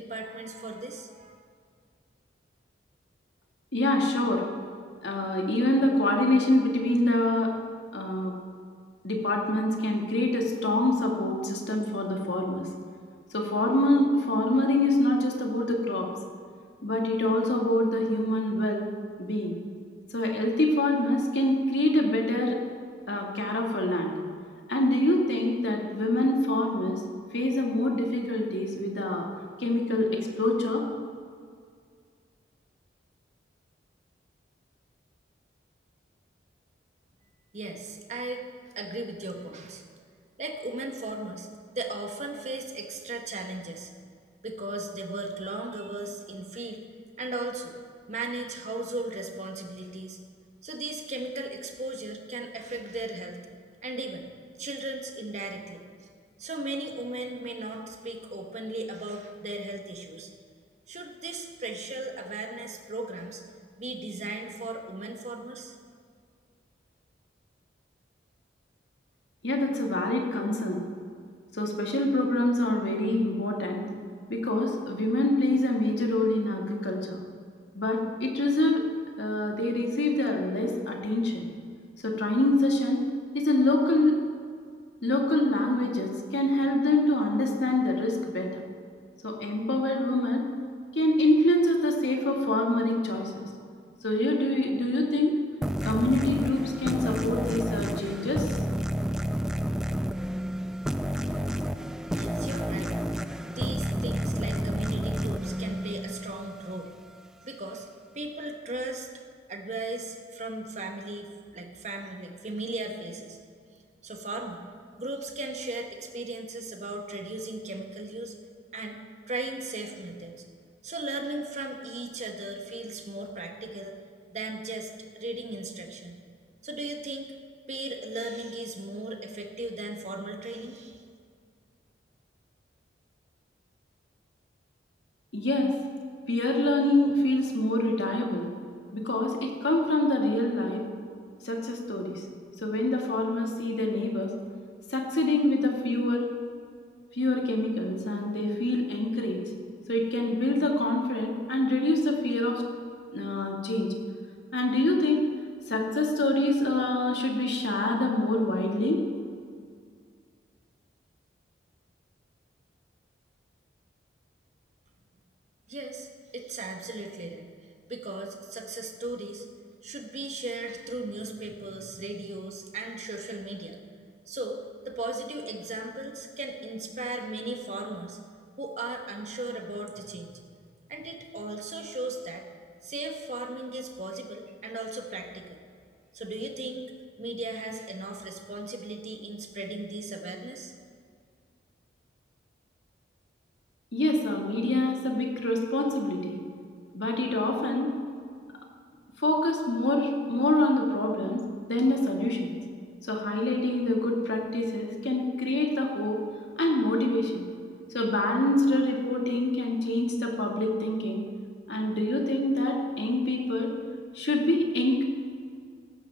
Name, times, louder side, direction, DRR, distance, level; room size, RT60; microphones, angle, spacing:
voice 1, 0.0-1.4 37.5-39.8 40.4-41.5 41.8-43.9 44.4-46.9 47.2-47.8 48.1-50.2 50.6-53.4 53.8-54.3 54.6-55.8 56.4-60.3 60.9-63.4 63.8-65.7 101.3-101.4 102.1-102.9 103.4-106.9 107.4-107.9 108.1-109.1 109.5-113.4 114.0-114.6 115.0-118.3 118.7-119.0 119.3-120.4 120.8-124.0 124.3-126.2 126.6-127.3 127.7-131.0 165.7-167.5 167.9-169.5 169.8-173.8 174.3-178.2 178.6-180.4 180.9-182.5 182.8-185.6 186.1-186.9 187.2-190.7, right 2 dB, 40° right, 4 dB, 1.2 m, -37 dB
voice 2, 3.7-4.4 5.0-7.5 7.9-8.3 9.0-12.7 13.3-16.1 16.8-18.9 19.2-19.6 20.1-22.6 23.1-24.1 24.7-27.0 27.3-29.3 29.6-30.8 69.4-70.8 71.5-73.8 74.3-77.2 77.7-78.8 79.2-81.5 82.0-83.1 83.3-84.2 85.0-88.5 89.2-90.4 90.9-93.5 94.0-95.3 95.8-98.6 135.3-135.7 136.3-138.5 138.9-140.8 141.4-142.2 142.6-144.3 144.9-146.3 147.1-149.4 149.9-152.6 153.1-153.9 154.5-155.2 155.7-159.0 193.9-196.4 196.9-197.9 199.2-202.6 203.0-206.2 206.6-207.4 207.9-211.2 211.7-213.7 214.1-215.0, left 1 dB, 75° left, 1 dB, 1.9 m, -26 dB
sound 1, 95.6-106.8, equal, 5° right, 0.3 m, -30 dB
15.5 x 13.0 x 3.5 m, 2.1 s
head